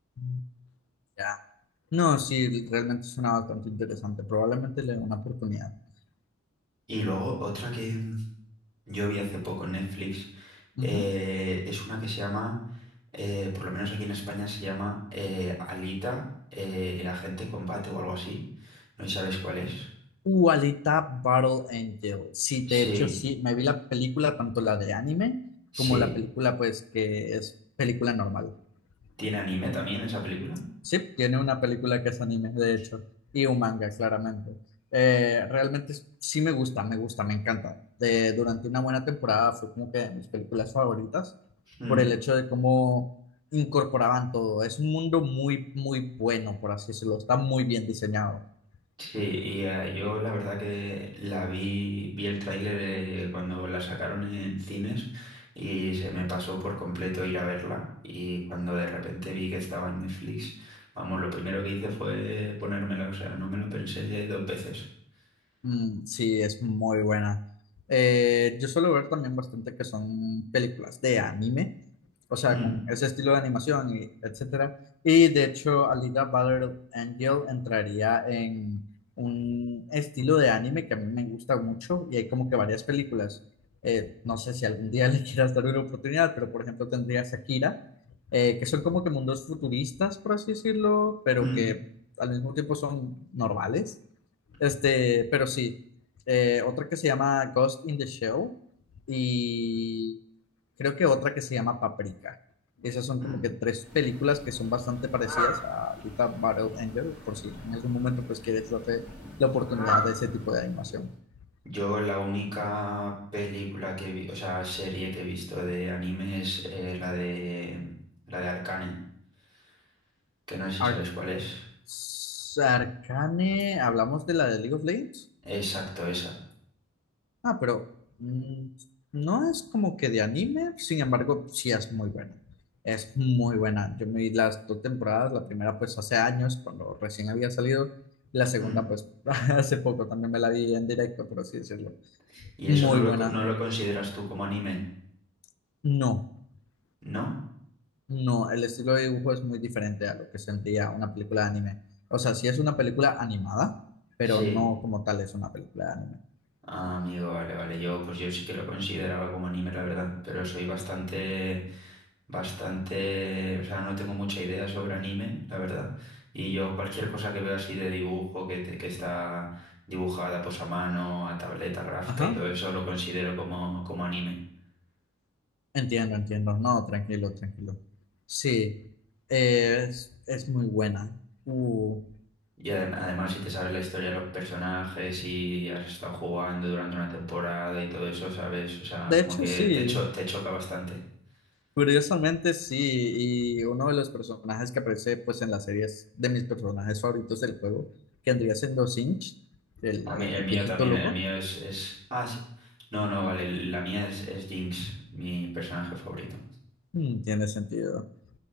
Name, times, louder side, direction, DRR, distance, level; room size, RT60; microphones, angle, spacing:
voice 1, 1.9-5.7 10.8-11.0 20.3-25.4 25.8-27.5 27.8-28.5 30.8-33.0 33.3-34.5 34.9-41.3 41.9-43.1 43.5-48.4 65.6-67.4 67.9-71.7 72.3-74.7 75.0-78.8 79.2-83.4 83.8-87.7 88.3-91.8 92.2-93.9 94.6-95.7 96.3-98.5 99.1-100.2 100.8-102.4 102.8-109.0 109.4-111.1 120.8-121.0 121.9-125.2 127.4-127.8 128.2-128.7 129.1-132.3 132.8-137.9 138.3-139.0 139.3-141.9 142.7-143.3 145.8-146.2 148.1-151.7 152.1-153.7 154.2-156.2 172.1-172.4 175.7-177.8 178.3-178.7 179.3-181.2 181.5-182.0 189.1-190.0 191.8-197.9 198.3-199.3 199.8-201.1 206.9-208.1, left 6 dB, 75° left, 13 dB, 0.4 m, -27 dB
voice 2, 6.9-8.2 8.9-12.8 13.1-16.2 16.5-19.9 22.6-23.1 25.7-26.1 29.2-30.6 41.8-42.0 49.0-64.8 72.5-72.7 91.4-91.6 103.2-103.4 111.6-117.9 118.3-118.9 120.5-121.6 125.4-126.3 138.6-138.8 142.3-144.8 147.0-147.3 154.2-154.6 156.7-162.0 162.3-174.3 182.6-191.0 200.0-206.4, equal, 20° right, -6 dB, 3.5 m, -32 dB
Fowl, 103.8-111.2, equal, 5° right, 1.9 m, -35 dB
6.7 x 4.9 x 6.7 m, 0.64 s
head